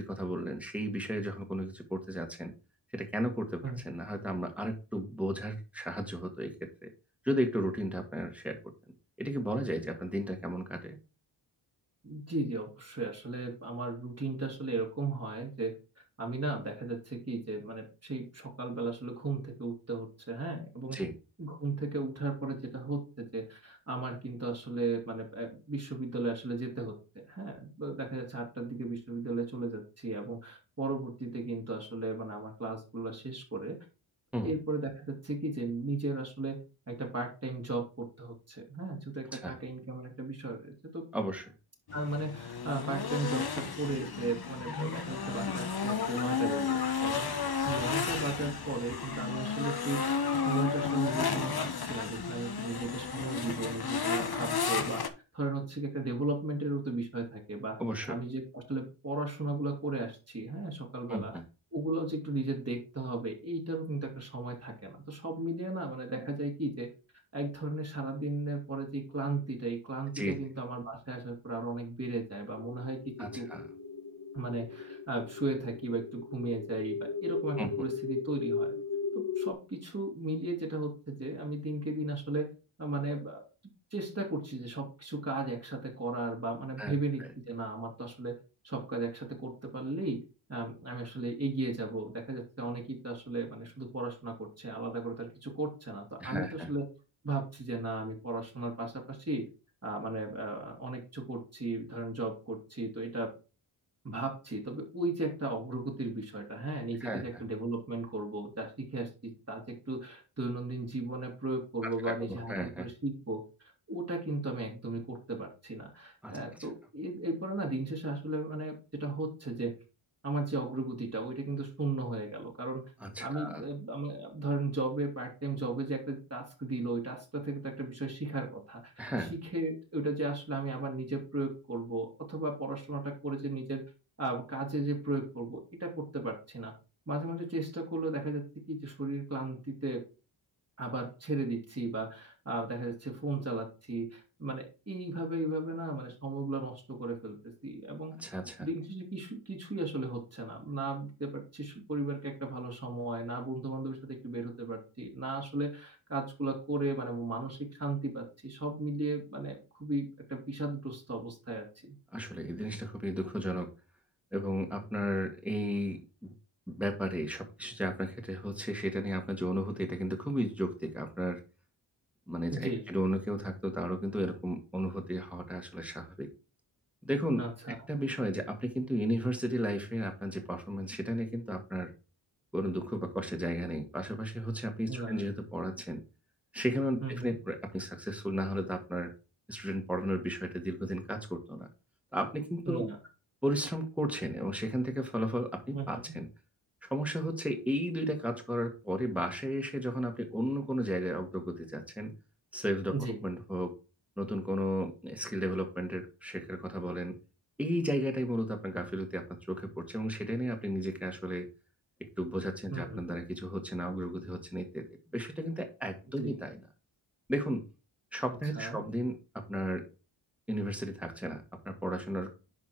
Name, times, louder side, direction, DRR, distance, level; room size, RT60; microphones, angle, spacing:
voice 1, 0.0-2.5 2.9-6.5 6.8-6.9 7.2-8.6 9.2-11.0 20.9-21.1 34.3-34.5 39.4-39.5 41.1-41.4 57.8-58.1 61.1-61.4 70.1-70.4 73.2-73.7 77.6-77.7 86.8-86.9 96.2-96.7 107.0-107.2 112.0-112.9 116.2-116.4 123.0-123.6 129.0-129.3 148.2-148.7 162.1-163.7 164.3-166.3 166.7-171.4 172.3-176.3 177.0-177.4 177.9-181.9 182.5-186.0 186.5-189.1 189.5-191.7 192.1-192.8 193.4-196.3 196.8-202.1 202.5-202.9 203.2-203.8 204.2-207.2 207.6-211.5 212.2-216.6 217.3-217.7 218.1-219.9 220.5-222.3, equal, 5° right, 3 dB, 2.4 m, -34 dB
voice 2, 12.0-15.7 16.2-21.0 21.4-33.8 34.4-36.6 36.9-41.1 41.9-50.0 50.3-55.0 55.3-57.8 58.1-61.3 61.7-66.9 67.3-73.5 74.3-78.7 79.1-82.5 82.8-83.4 83.9-88.4 88.6-90.2 90.5-96.9 97.2-99.4 99.8-103.3 104.0-113.4 113.9-119.7 120.2-122.8 123.2-133.8 134.2-136.7 137.1-140.0 140.8-148.2 148.6-162.0 172.5-172.8 177.4-177.8 184.9-185.3 187.0-187.2 192.7-193.0 195.7-196.2 202.9-203.2 212.7-213.0 216.2-216.3 218.2-218.8, right 2 dB, 30° right, 0 dB, 3.5 m, -36 dB
sound 1, 41.9-55.1, left 6 dB, 50° left, 1.2 m, -33 dB
sound 2, 72.6-79.5, left 5 dB, 70° left, 2.5 m, -37 dB
11.0 x 4.6 x 4.7 m, 0.32 s
wide cardioid pair, 80°, 48 cm